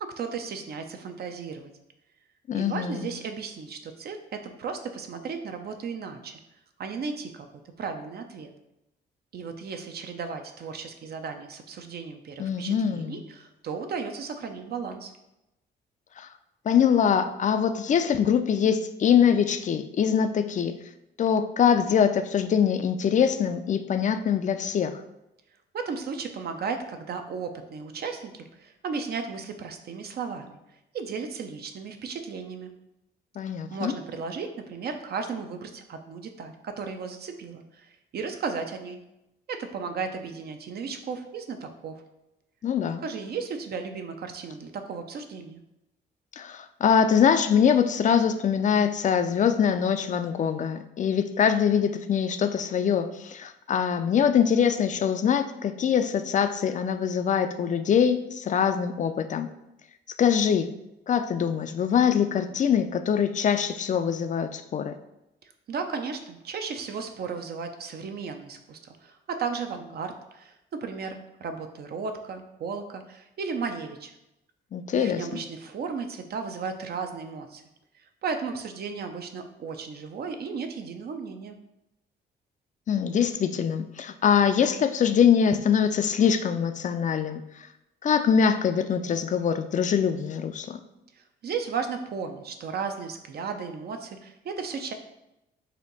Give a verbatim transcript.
а кто-то стесняется фантазировать. И важно Мгм. здесь объяснить, что цель– это просто посмотреть на работу иначе, а не найти какой-то правильный ответ. И вот если чередовать творческие задания с обсуждением первых Мгм. впечатлений, то удается сохранить баланс. Поняла. А вот если в группе есть и новички, и знатоки, то как сделать обсуждение интересным и понятным для всех? В этом случае помогает, когда опытные участники объясняют мысли простыми словами и делятся личными впечатлениями. Понятно. Можно предложить, например, каждому выбрать одну деталь, которая его зацепила, и рассказать о ней. Это помогает объединять и новичков, и знатоков. Ну да. Скажи, есть ли у тебя любимая картина для такого обсуждения? А, ты знаешь, мне вот сразу вспоминается «Звездная ночь» Ван Гога, и ведь каждый видит в ней что-то свое. А мне вот интересно еще узнать, какие ассоциации она вызывает у людей с разным опытом. Скажи, как ты думаешь, бывают ли картины, которые чаще всего вызывают споры? Да, конечно. Чаще всего споры вызывают современное искусство, а также авангард, например, работы Ротко, Полка или Малевича. Их Интересно. необычные формы и цвета вызывают разные эмоции. Поэтому обсуждение обычно очень живое и нет единого мнения. М, действительно. А если обсуждение становится слишком эмоциональным, как мягко вернуть разговор в дружелюбное русло? Здесь важно помнить, что разные взгляды, эмоции– это все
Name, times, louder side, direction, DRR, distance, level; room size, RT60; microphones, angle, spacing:
voice 1, 0.0-1.7 2.5-6.4 6.8-7.5 7.8-8.5 9.3-15.1 25.7-30.6 30.9-32.7 33.7-39.0 39.5-42.0 43.0-45.6 65.7-74.1 74.9-77.6 77.9-81.6 91.2-94.9, right 5 dB, 55° right, 6 dB, 0.5 m, -35 dB
voice 2, 2.5-3.1 12.4-13.2 16.2-16.3 16.7-20.8 21.2-25.0 33.4-33.9 42.6-43.0 46.4-59.5 60.2-60.7 61.1-64.9 74.7-75.4 82.9-87.4 88.0-90.8, left 7 dB, 40° left, 10 dB, 0.4 m, -23 dB
4.3 x 2.6 x 3.9 m, 0.89 s
cardioid pair, 90°, 20 cm